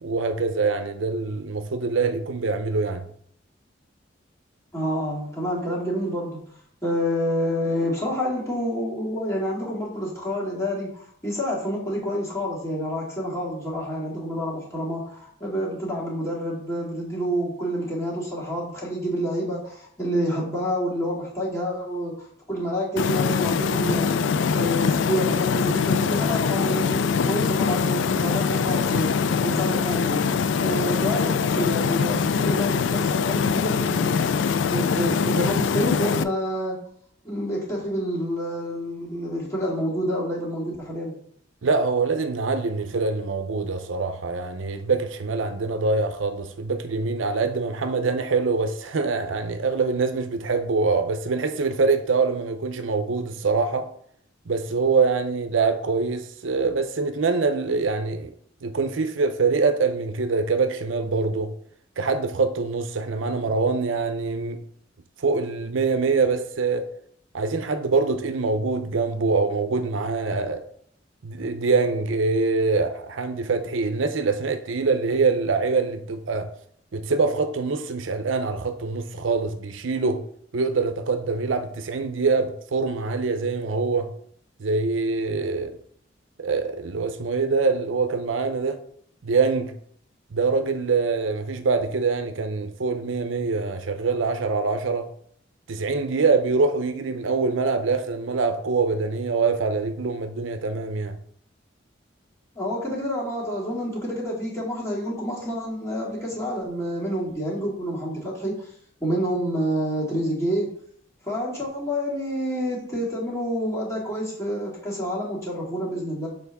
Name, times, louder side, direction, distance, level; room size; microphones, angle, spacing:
voice 1, 0.0-3.0 41.6-53.9 54.5-58.3 58.6-61.5 62.0-64.6 65.2-66.9 67.3-70.6 71.2-76.5 76.9-80.2 80.5-84.1 84.6-85.8 86.4-88.8 89.2-89.7 90.3-95.1 95.7-101.2, right 4 dB, 80° right, 0.6 m, -24 dB
voice 2, 4.7-6.4 6.8-30.3 30.6-34.3 34.7-36.8 37.2-41.1 102.5-108.5 109.0-110.7 111.2-116.3, equal, 15° left, 2.3 m, -28 dB
sound 1, 23.0-36.2, left 6 dB, 65° left, 0.4 m, -23 dB
6.9 x 4.5 x 3.5 m
head